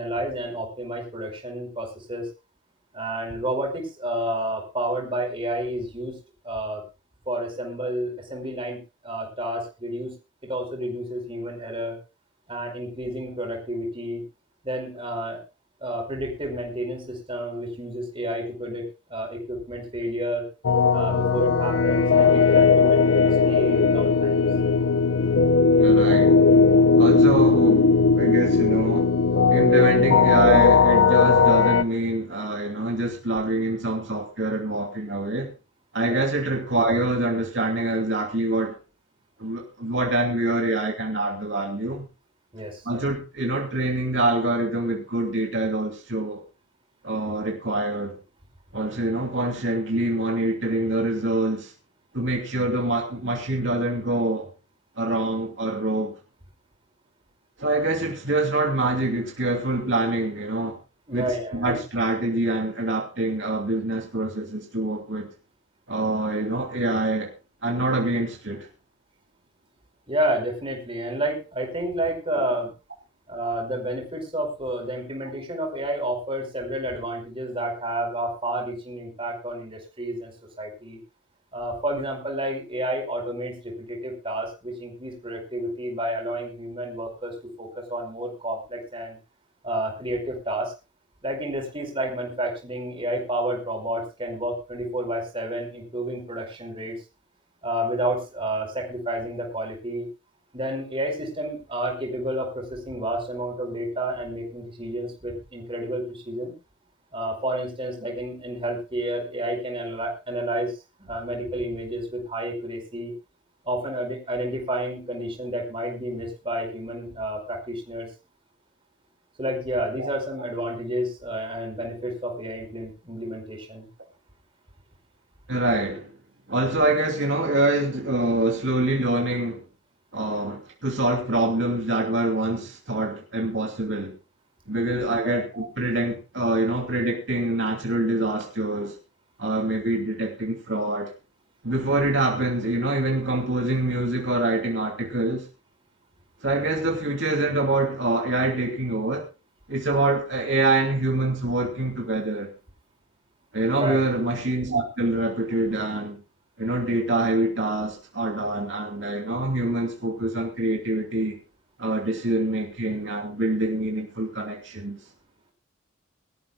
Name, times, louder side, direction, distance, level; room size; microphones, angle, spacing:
voice 1, 0.0-2.3 2.9-6.1 6.4-6.8 7.2-10.1 10.4-12.0 12.5-14.2 14.6-15.4 15.8-20.5 20.9-24.4 36.0-36.2 42.5-42.8 61.1-61.7 70.1-72.7 73.3-80.3 80.6-81.0 81.5-89.2 89.6-90.7 91.2-97.0 97.6-100.1 100.5-106.5 107.1-113.1 113.6-118.1 119.4-123.9 135.2-135.3 153.7-154.0, right 1 dB, 25° right, 4.9 m, -30 dB
sound 1, 20.6-31.8, left 4 dB, 80° left, 0.6 m, -17 dB
voice 2, 25.8-26.4 27.0-29.1 29.5-35.5 35.9-38.8 39.4-42.0 42.8-46.4 47.0-48.2 48.7-51.7 52.1-54.5 55.0-56.2 57.6-60.8 61.1-65.3 65.9-67.3 67.6-68.7 120.0-120.1 125.5-126.1 126.5-129.6 130.1-134.1 134.7-139.0 139.4-141.1 141.6-145.5 146.4-149.2 149.7-152.5 153.5-156.2 156.6-161.4 161.8-165.0, right 2 dB, 65° right, 2.8 m, -25 dB
23.0 x 13.0 x 2.4 m
head